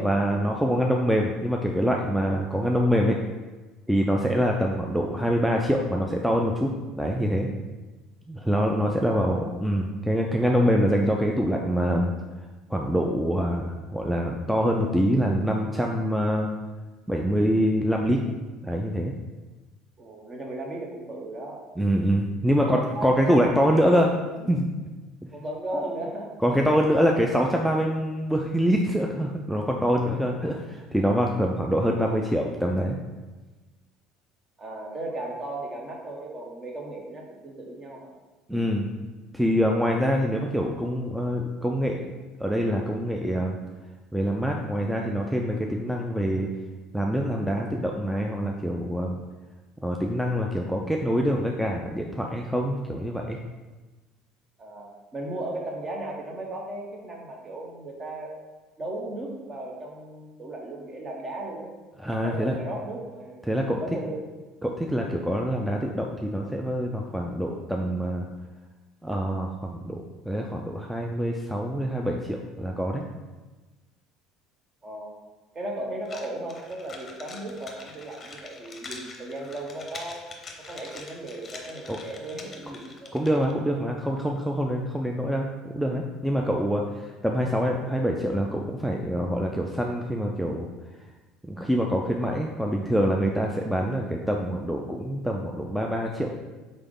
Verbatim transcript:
và nó không có ngăn đông mềm, nhưng mà kiểu cái loại mà có ngăn đông mềm ấy thì nó sẽ là tầm khoảng độ hai mươi ba triệu và nó sẽ to hơn một chút đấy, như thế. Nó nó sẽ là vào ừ, cái cái ngăn đông mềm là dành cho cái tủ lạnh mà khoảng độ uh, gọi là to hơn một tí là năm trăm bảy mươi lăm lít đấy, như thế. năm trăm mười lăm lít là cũng bự đó. Ừ, ừ. Nhưng mà còn có cái tủ lạnh to hơn nữa cơ. Còn cái to hơn nữa là cái sáu trăm ba mươi lít nữa, nó còn to hơn nữa cơ, thì nó vào tầm khoảng độ hơn ba mươi triệu tầm đấy. À, tức là càng to thì càng mắc thôi, còn về công nghệ nó tương tự với nhau. Ừ, thì uh, ngoài ra thì nếu mà kiểu công uh, công nghệ ở đây là công nghệ uh, về làm mát, ngoài ra thì nó thêm mấy cái tính năng về làm nước làm đá tự động này, hoặc là kiểu uh, uh, tính năng là kiểu có kết nối được với cả điện thoại hay không, kiểu như vậy. Mình mua ở cái tầm giá nào thì nó mới có cái chức năng mà kiểu người ta đấu nước vào trong tủ lạnh luôn để làm đá luôn. À, thế là thế là cậu thích cậu thích là kiểu có làm đá tự động thì nó sẽ rơi vào khoảng độ tầm uh, khoảng độ đấy, khoảng độ hai mươi sáu đến hai mươi bảy triệu là có đấy. Ờ, cái đó cậu thấy nó có ổn không? Tức là việc tắm nước vào trong tủ lạnh như vậy thì dùng thời gian lâu nó có nó có nảy sinh vấn đề có cũng được mà cũng được mà không không không không đến không đến nỗi đâu, cũng được đấy. Nhưng mà cậu tầm hai mươi sáu hai mươi bảy triệu là cậu cũng phải uh, gọi là kiểu săn khi mà kiểu khi mà có khuyến mãi, còn bình thường là người ta sẽ bán ở cái tầm khoảng độ cũng tầm khoảng độ ba mươi ba triệu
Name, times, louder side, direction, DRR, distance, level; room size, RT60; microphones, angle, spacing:
voice 1, 0.0-3.2 3.9-7.5 8.3-12.1 12.7-16.5 17.1-18.2 18.6-19.1 21.8-24.1 24.5-24.7 26.4-33.0 38.5-38.9 39.3-42.1 42.4-43.6 44.1-46.5 46.9-49.2 49.8-53.4 62.0-62.6 63.5-63.8 64.6-68.2 69.0-73.0 81.9-82.0 83.1-85.5 85.7-90.7 91.5-96.3, equal, 5° right, 1 dB, 0.4 m, -25 dB
voice 2, 9.1-9.5 20.0-21.6 22.6-24.5 25.3-26.3 26.7-26.9 30.1-30.5 31.9-32.3 34.6-38.1 54.6-58.3 58.8-61.7 62.2-64.3 74.8-75.2 75.5-80.2 80.6-83.1, right 1 dB, 35° right, 0 dB, 1.0 m, -36 dB
sound 1, 76.0-83.5, left 3 dB, 35° left, 0.7 m, -44 dB
3.8 x 3.4 x 3.7 m, 1.2 s
supercardioid pair, 85°, 0 cm